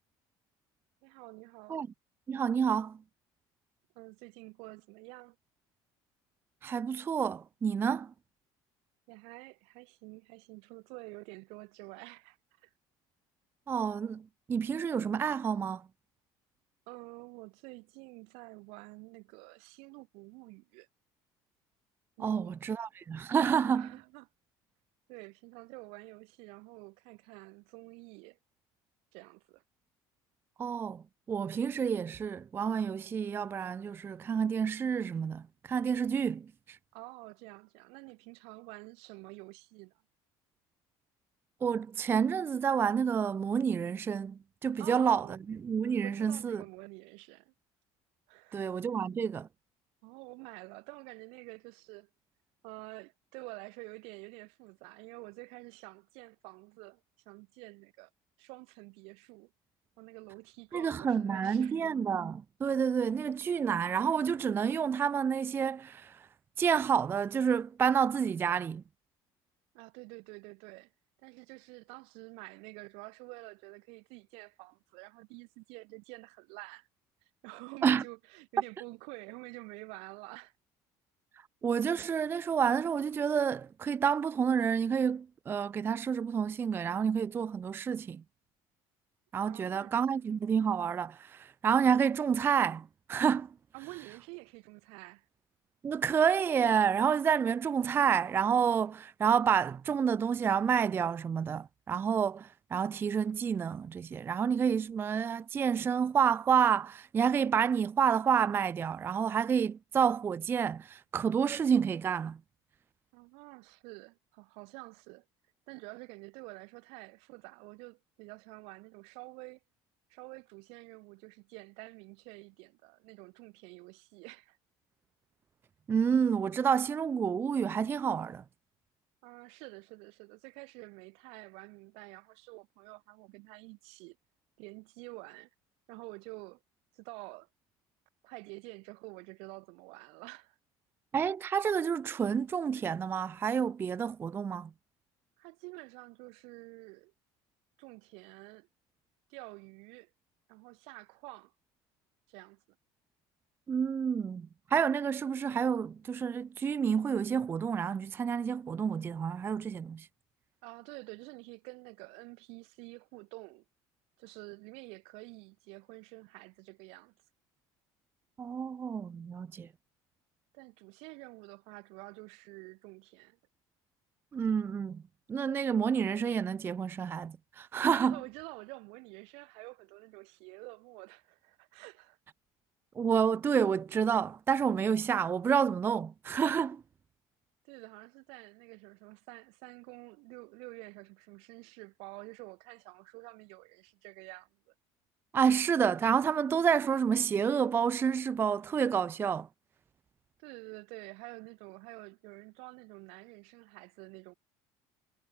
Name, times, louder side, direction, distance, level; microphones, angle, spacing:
voice 1, 1.0-1.9 4.0-5.4 9.1-12.7 16.9-20.9 22.2-22.6 23.7-24.3 25.1-28.4 29.1-29.6 36.9-39.9 44.8-45.4 46.0-47.5 48.3-48.6 50.0-52.1 52.6-58.1 58.4-59.5 60.0-61.8 69.7-70.9 71.2-76.9 77.4-80.5 89.4-90.2 93.7-95.3 113.1-115.2 115.7-119.6 120.1-124.6 129.2-134.2 134.6-135.5 135.9-136.6 136.9-137.5 138.2-140.6 145.4-147.1 147.8-148.7 149.3-150.1 150.5-151.5 152.3-152.6 160.6-163.6 164.2-167.1 170.5-173.4 178.0-182.2 187.6-194.7 200.4-204.3, right 30 dB, 80° right, 1.9 m, -49 dB
voice 2, 2.3-3.0 6.6-8.1 13.7-14.2 14.5-15.8 22.2-23.9 30.6-31.0 31.3-36.8 41.6-45.3 45.7-46.6 48.5-49.5 60.7-66.2 66.6-68.8 77.8-78.0 81.6-88.2 89.3-93.5 95.8-112.4 125.9-128.4 141.1-144.7 153.7-160.1 168.4-169.7 174.3-175.0 175.3-178.2 183.0-186.8 195.3-199.5, right 7 dB, 25° right, 0.4 m, -29 dB
cardioid pair, 135°, 10 cm